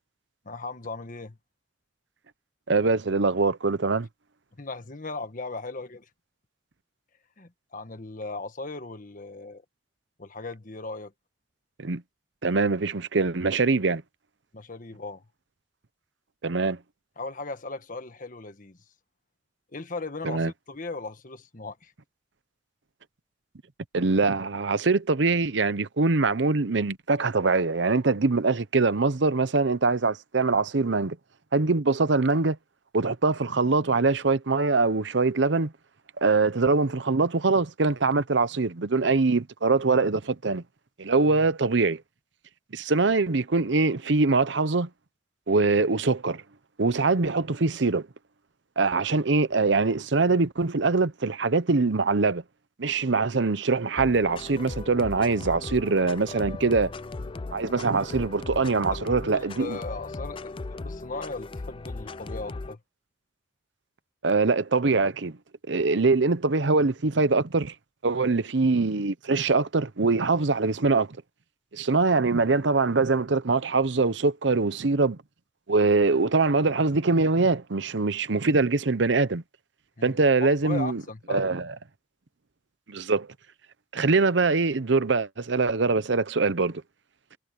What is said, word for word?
يا حمزة عامل ايه؟ آه باسل، ايه الاخبار؟ كله تمام. احنا عايزين نلعب لعبة حلوة كده عن العصاير وال... والحاجات دي، ايه رأيك؟ ن- تمام، مفيش مشكله. مشاريب يعني. مشاريب، اه. تمام. أول حاجة أسألك سؤال حلو لذيذ. ايه الفرق بين العصير تمام. الطبيعي والعصير الصناعي؟ العصير الطبيعي يعني بيكون معمول من فاكهه طبيعيه، يعني انت تجيب من الاخر كده المصدر. مثلا انت عايز عايز تعمل عصير مانجا، هتجيب ببساطه المانجا وتحطها في الخلاط وعليها شويه ميه او شويه لبن. آه تضربهم في الخلاط وخلاص كده انت عملت العصير بدون اي ابتكارات ولا اضافات تانية، اللي مم. هو طبيعي. الصناعي بيكون ايه؟ فيه مواد حافظه و- وسكر، وساعات بيحطوا فيه سيرب. آه، عشان ايه؟ آه، يعني الصناعي ده بيكون في الاغلب في الحاجات المعلبه. مش مع- مثلا مش تروح محل العصير مثلا تقول له انا عايز عصير، آه، مثلا كده، عايز مثلا عصير البرتقال يعني معصره لك، لا دي. آه، عصير تحب الصناعي ولا تحب الطبيعي أكتر؟ آه لا، الطبيعي اكيد. آه ليه؟ لان الطبيعي هو اللي فيه فايده اكتر، هو اللي فيه فريش اكتر ويحافظ على جسمنا اكتر. الصناعي يعني مليان طبعا بقى زي ما قلت لك مواد حافظه وسكر وسيرب، و... وطبعا المواد الحافظه دي كيميائيات مش مش مفيده لجسم البني ادم. مم. فانت الطبيعي لازم. أحسن فعلا. آه بالظبط. خلينا بقى ايه الدور بقى اسالك، اجرب اسالك سؤال برضو.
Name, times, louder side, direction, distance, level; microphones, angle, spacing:
voice 1, 0.4-1.4 4.6-6.1 7.4-9.6 10.2-11.1 14.5-15.3 17.2-18.8 19.7-21.9 41.3-41.5 58.5-58.6 59.1-62.8 80.0-80.2 80.6-81.5, left 3 dB, 45° left, 1.5 m, -37 dB
voice 2, 2.7-4.1 11.8-12.0 12.4-14.0 16.4-16.8 20.2-20.5 23.9-31.2 31.5-32.6 32.9-35.7 36.2-40.6 41.0-42.0 42.7-44.9 45.5-46.4 46.8-48.1 48.8-52.4 52.8-56.9 57.5-59.8 64.2-65.4 65.7-67.7 68.0-71.2 71.7-75.2 75.7-79.4 80.0-81.0 81.3-81.7 82.9-83.3 83.9-86.8, right 3 dB, 65° right, 0.8 m, -23 dB
sound 1, 54.0-62.7, left 3 dB, 25° left, 0.4 m, -37 dB
head